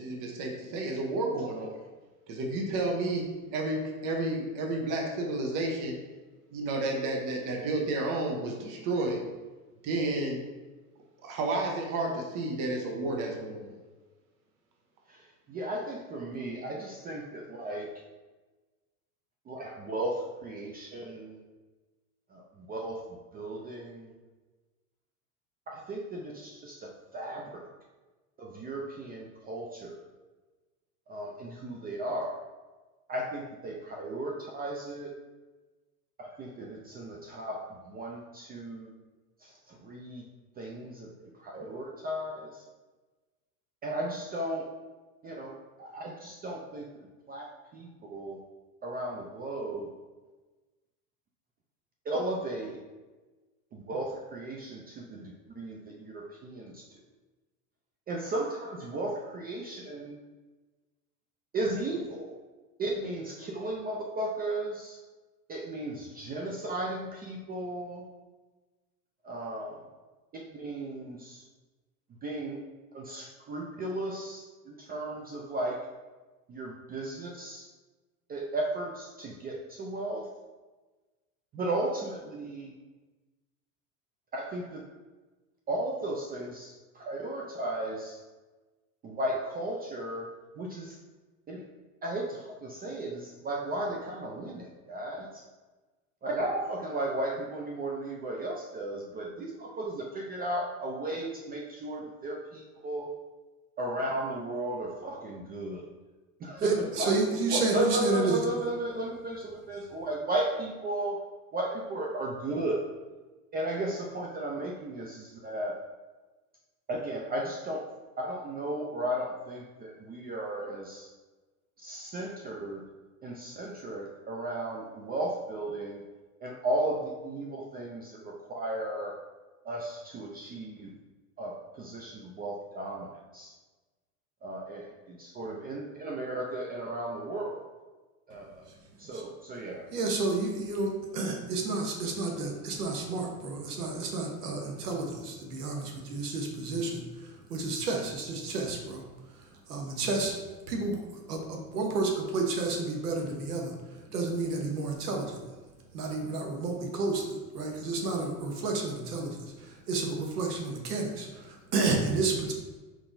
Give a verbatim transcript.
if it's safe to say, is a war going on. Because if you tell me every every every black civilization, you know, that that that, that built their own was destroyed, then why is it hard to see that it's a war that's going on? Yeah, I think for me, I just think that like like wealth creation, uh, wealth building, I think that it's just a fabric of European culture um, in who they are. I think that they prioritize it. I think that it's in the top one, two, three things that they prioritize. And I just don't, you know, I just don't think that black people around the globe elevate wealth creation to the degree that Europeans do. And sometimes wealth creation is evil. It means killing motherfuckers. It means genociding people. Um, it means being unscrupulous in terms of like your business e- efforts to get to wealth. But ultimately, I think that all of those things prioritize white culture, which is, and I hate to fucking say it, is like why they're kind of winning, guys. Like I don't fucking like white people any more than anybody else does, but these motherfuckers have figured out a way to make sure that their people around the world are fucking good. So you, you Well, saying no, you no, saying no, it no, is no, let me, let me finish, let me finish. Like white people, white people are, are good. And I guess the point that I'm making is, is that again, I just don't, I don't know, or I don't think that we are as centered and centric around wealth building and all of the evil things that require us to achieve a position of wealth dominance. Uh, and it's sort of in, in America and around the world. Uh, so so yeah. Yeah, so you you know, it's not it's not that it's not smart, bro. It's not it's not uh, intelligence. To be honest with you, it's just position, which is chess. It's just chess, bro. Um, and chess, people, uh, uh, one person can play chess and be better than the other. Doesn't mean that he's more intelligent. Not even not remotely close to it, right? Because it's not a reflection of intelligence. It's a reflection of mechanics. And this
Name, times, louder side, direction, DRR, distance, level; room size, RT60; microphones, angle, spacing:
voice 1, 0.0-1.8 2.3-3.3 3.5-5.9 6.5-9.2 9.8-10.4 11.2-13.7, right 2 dB, 45° right, 1 dB, 0.9 m, -31 dB
voice 2, 15.1-17.9 19.5-21.4 22.3-24.1 25.7-27.6 28.4-30.0 31.1-32.4 33.1-35.1 36.2-38.9 39.4-40.2 40.6-42.6 43.8-44.7 45.2-46.9 47.3-48.4 48.8-49.9 52.0-52.8 53.7-57.0 58.1-60.2 61.5-62.4 62.8-65.0 65.5-68.1 69.2-69.8 70.3-71.4 72.2-72.6 72.9-75.9 76.5-77.7 78.3-80.3 81.5-82.7 84.3-84.8 85.7-88.2 89.0-91.0 91.5-91.7 92.0-95.4 96.2-103.1 103.8-105.9 106.4-107.2 107.5-111.2 111.5-112.8 113.5-115.8 116.9-117.9 118.2-121.1 121.8-122.8 123.2-126.0 126.4-129.2 129.6-130.9 131.4-133.6 134.4-137.7 138.3-138.6 139.0-139.9, right 1 dB, 20° right, -1 dB, 0.4 m, -35 dB
voice 3, 106.6-108.4 139.1-139.2 139.9-147.0 147.5-149.0 149.7-150.4 150.7-151.0 151.3-153.7 154.1-155.5 155.9-157.2 157.5-162.5, right 3 dB, 85° right, 1 dB, 1.1 m, -31 dB
4.4 x 4.1 x 2.6 m, 1.2 s
hypercardioid pair, 95°, 45 cm